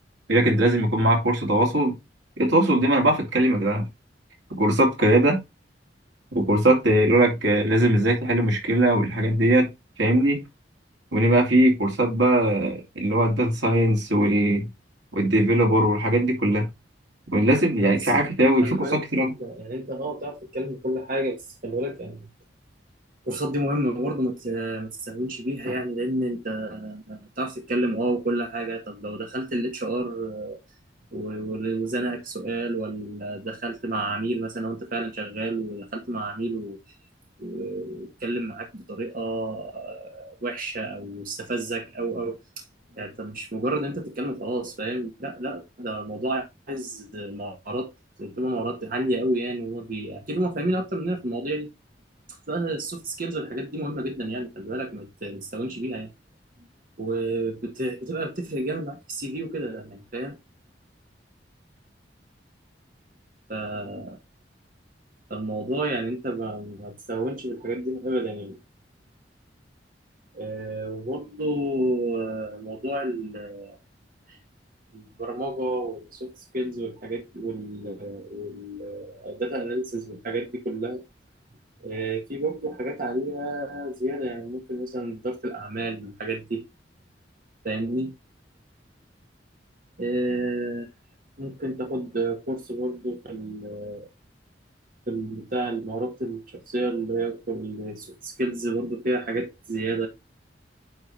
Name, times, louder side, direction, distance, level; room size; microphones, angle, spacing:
voice 1, 0.3-1.9 2.4-3.8 4.5-5.4 6.3-9.7 10.0-10.4 11.1-14.7 15.1-16.7 17.3-19.3, right 1 dB, 90° right, 2.8 m, -20 dB
voice 2, 18.6-22.3 23.2-30.6 31.1-36.8 37.4-42.6 42.9-47.9 48.2-51.7 52.5-56.1 57.0-60.4 63.5-64.2 65.3-68.6 70.3-73.8 74.3-74.4 74.9-81.0 81.8-86.6 87.6-88.1 90.0-90.9 91.4-94.1 95.1-100.1, right 1 dB, 50° right, 1.6 m, -30 dB
9.4 x 4.7 x 3.3 m
head